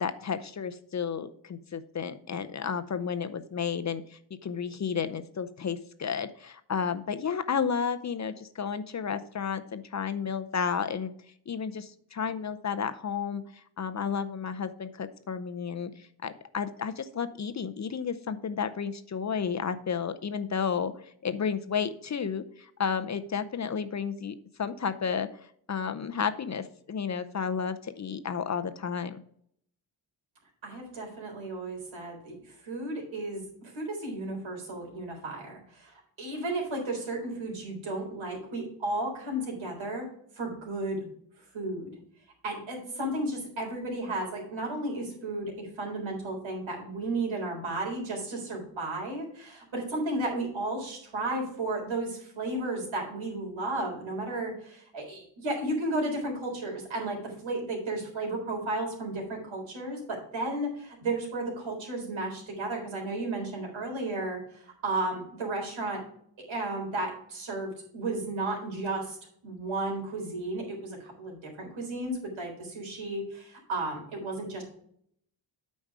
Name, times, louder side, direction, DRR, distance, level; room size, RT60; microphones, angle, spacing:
voice 1, 0.0-11.1 11.5-25.3 25.7-29.2, left 6 dB, 40° left, 10 dB, 0.6 m, -32 dB
voice 2, 30.6-40.1 40.4-41.0 41.5-41.9 42.4-64.4 64.8-66.0 66.5-69.2 69.4-74.6, right 2 dB, 80° right, -1 dB, 4.0 m, -33 dB
8.9 x 5.3 x 4.8 m, 0.66 s
cardioid pair, 110°, 46 cm